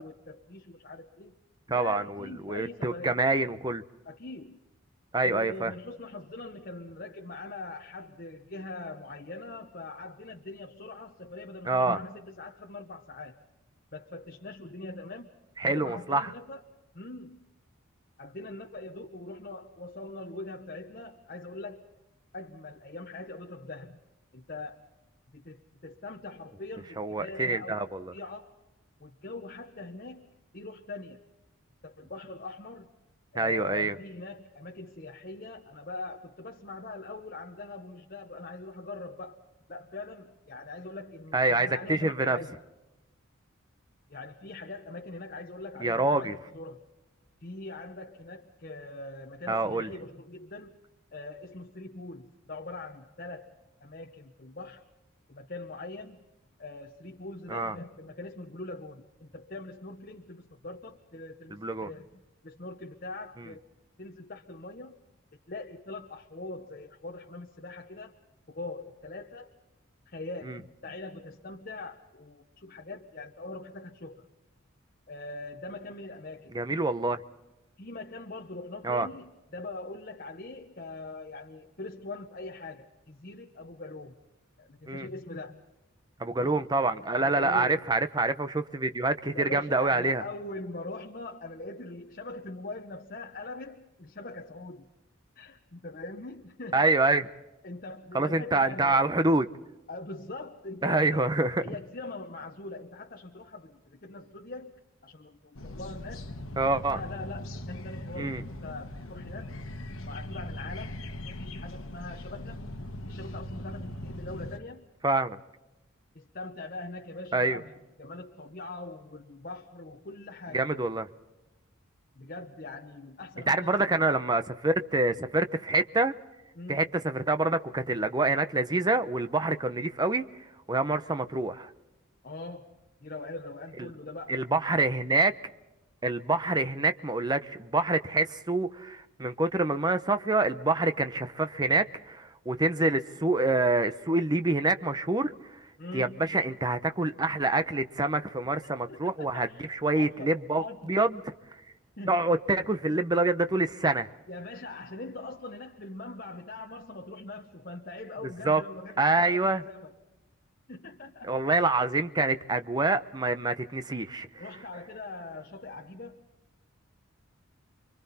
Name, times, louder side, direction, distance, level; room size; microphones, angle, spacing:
voice 1, 0.0-1.3 1.7-3.2 4.0-4.6 5.2-13.4 13.9-15.3 15.6-16.6 16.9-17.5 18.2-21.8 22.3-24.0 24.3-24.8 25.3-28.5 29.0-31.2 31.8-32.9 33.3-39.4 39.7-42.6 44.1-46.8 47.4-50.8 51.1-54.8 55.3-56.2 56.6-62.1 62.4-63.6 64.0-65.0 65.5-68.1 68.5-69.5 70.1-74.3 75.1-76.6 77.8-84.1 84.6-85.6 86.3-86.6 87.1-87.8 89.3-94.9 95.3-96.9 97.6-99.1 99.9-101.3 101.6-104.7 105.0-106.2 106.9-109.5 110.1-112.7 113.1-114.9 116.1-120.7 122.2-124.2 126.6-126.9 132.2-134.4 145.8-146.3 148.9-149.6 149.9-150.9 152.0-152.2 154.3-159.9 160.7-161.3 164.3-166.2, left 2 dB, 45° left, 1.1 m, -42 dB
voice 2, 1.7-3.8 5.1-5.7 11.7-12.0 15.6-16.3 27.0-28.1 33.3-33.9 41.3-42.4 45.8-46.3 49.5-49.9 57.5-57.8 61.5-61.9 70.5-70.6 76.5-77.2 78.8-79.1 84.9-85.1 86.2-90.2 96.7-97.3 98.1-99.4 100.8-101.7 106.6-107.0 108.2-108.4 115.0-115.4 117.3-117.6 120.5-121.1 123.5-126.1 126.7-130.2 130.7-131.7 134.3-135.3 136.0-145.6 145.9-151.3 152.1-154.1 158.4-158.6 159.0-159.6 161.2-164.5, right 2 dB, 20° right, 0.8 m, -26 dB
sound 1, 105.5-114.6, left 1 dB, 90° left, 1.3 m, -40 dB
30.0 x 23.5 x 4.2 m
head